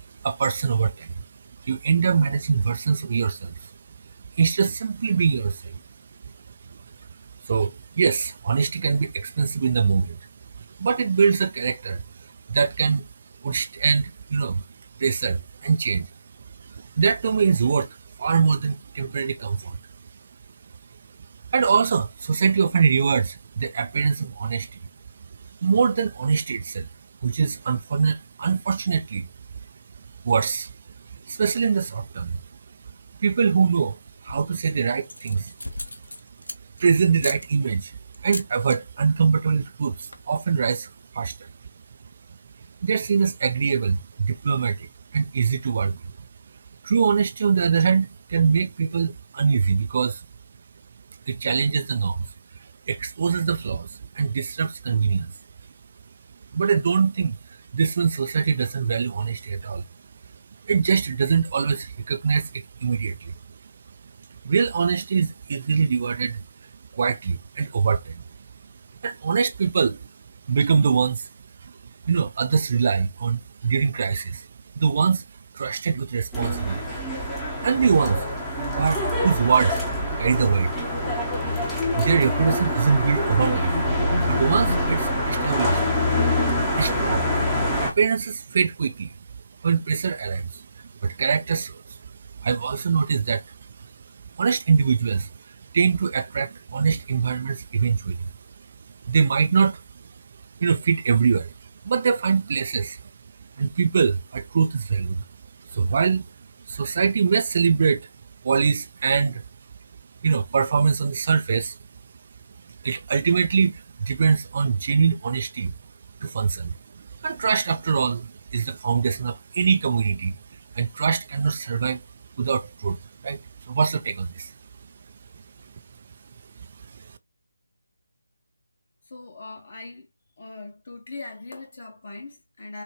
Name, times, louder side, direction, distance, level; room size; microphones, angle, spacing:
voice 1, 0.2-1.2 1.6-3.5 4.4-5.8 7.5-10.2 10.8-12.0 12.5-13.1 13.4-14.6 15.0-16.1 16.6-19.8 21.5-24.8 25.6-26.9 27.2-29.3 30.2-30.7 31.3-32.4 33.2-34.0 34.2-35.5 36.8-37.9 38.2-41.5 42.8-46.0 46.8-50.2 51.3-52.3 52.9-55.3 56.5-57.4 57.7-59.9 60.7-63.3 64.4-66.4 66.9-68.2 69.0-70.0 70.5-71.3 71.6-71.7 72.1-74.5 74.8-75.2 75.5-76.8 77.6-78.2 78.6-79.8 80.2-80.7 81.9-83.7 84.3-85.8 86.7-87.3 87.8-89.1 89.6-90.7 91.0-92.0 92.4-93.4 93.8-93.9 94.4-95.3 95.7-98.3 99.1-99.8 100.6-101.5 101.8-103.0 103.6-105.2 105.7-106.2 106.7-108.1 108.4-109.4 110.2-111.8 112.8-115.7 116.2-120.4 120.7-122.0 122.4-123.4 123.7-124.5, right 6 dB, 35° right, 0.5 m, -23 dB
sound 1, 34.1-34.6 35.0-36.8 37.2-37.5 38.1-38.8 39.1-39.4 39.6-39.7 40.0-40.4, left 1 dB, 70° left, 1.0 m, -36 dB
sound 2, 76.3-87.9, left 1 dB, 5° left, 1.1 m, -25 dB
voice 2, 129.1-130.1 130.4-132.8, left 3 dB, 45° left, 1.9 m, -40 dB
6.2 x 2.5 x 3.1 m
figure-of-eight pair, 155°, 0 cm